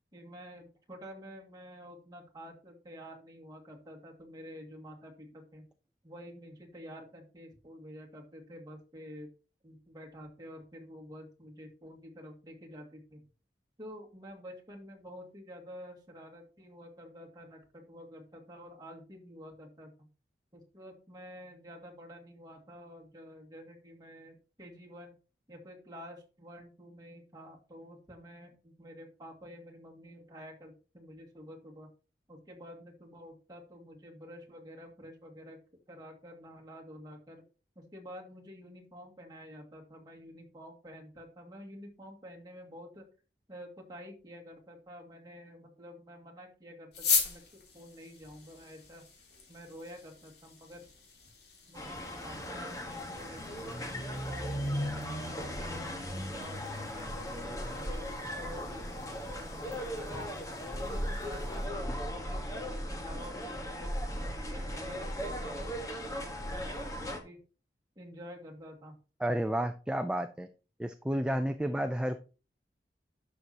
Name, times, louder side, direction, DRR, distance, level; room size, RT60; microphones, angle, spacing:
voice 1, 0.1-5.6 6.0-9.3 9.6-13.2 13.8-19.9 20.5-25.2 25.5-31.9 32.3-35.6 35.9-37.4 37.9-43.1 43.5-47.4 47.7-49.0 49.5-50.8 51.7-58.1 58.4-60.4 60.7-67.4 68.0-69.0, equal, 25° right, -1 dB, 2.2 m, -49 dB
sound 1, 46.9-61.7, left 5 dB, 70° left, 2.6 m, -40 dB
sound 2, 51.7-67.2, equal, 20° left, 1.4 m, -37 dB
voice 2, 69.2-70.5 70.8-72.2, right 1 dB, 5° right, 7 dB, 0.4 m, -31 dB
11.0 x 6.6 x 2.9 m, 0.35 s
head